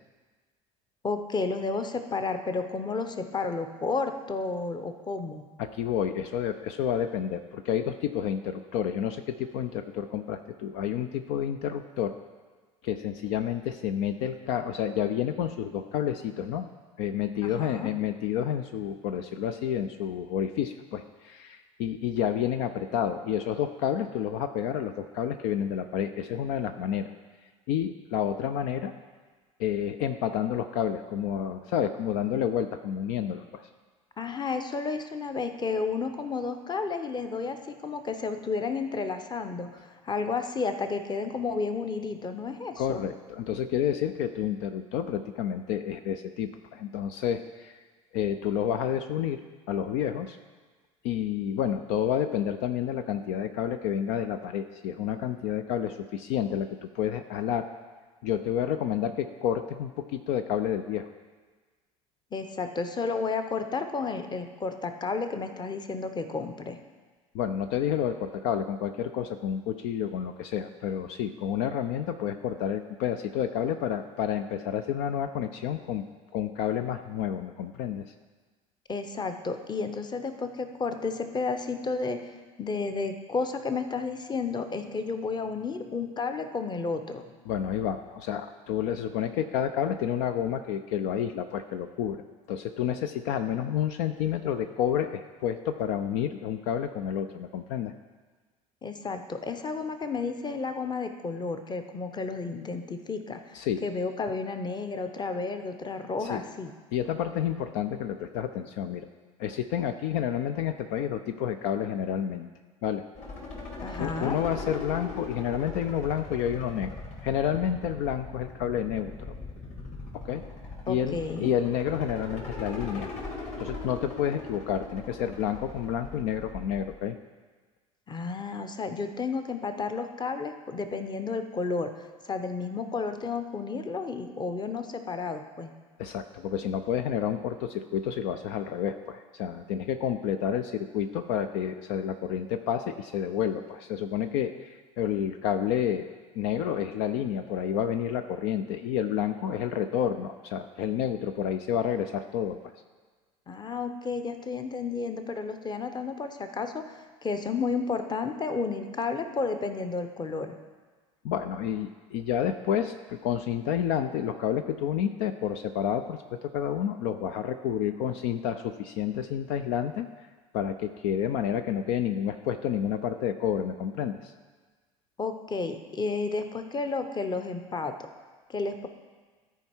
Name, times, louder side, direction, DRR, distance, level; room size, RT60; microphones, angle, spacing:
voice 1, 1.0-5.4 17.4-17.9 34.2-43.0 62.3-66.8 78.9-82.3 82.6-87.2 98.8-106.7 113.8-114.4 120.9-121.5 128.1-135.7 153.5-160.6 175.2-178.0 178.5-178.9, left 4 dB, 25° left, 7 dB, 0.9 m, -32 dB
voice 2, 5.6-12.1 12.8-16.7 17.0-27.1 27.7-28.9 29.6-33.7 42.8-47.8 48.1-49.4 49.7-50.4 51.0-57.7 58.2-61.1 67.3-76.0 76.3-78.1 87.5-92.2 92.5-97.9 103.5-103.8 106.2-106.4 106.9-109.1 109.4-112.5 112.8-113.0 114.0-117.0 117.2-119.1 120.1-120.4 120.9-123.1 123.6-127.2 136.0-146.1 146.3-152.6 161.2-170.1 170.5-174.3, left 9 dB, 65° left, 8 dB, 0.5 m, -30 dB
sound 1, 113.2-126.9, left 3 dB, 40° left, 2.5 m, -40 dB
14.0 x 4.6 x 4.5 m, 1.4 s
hypercardioid pair, 65°, 17 cm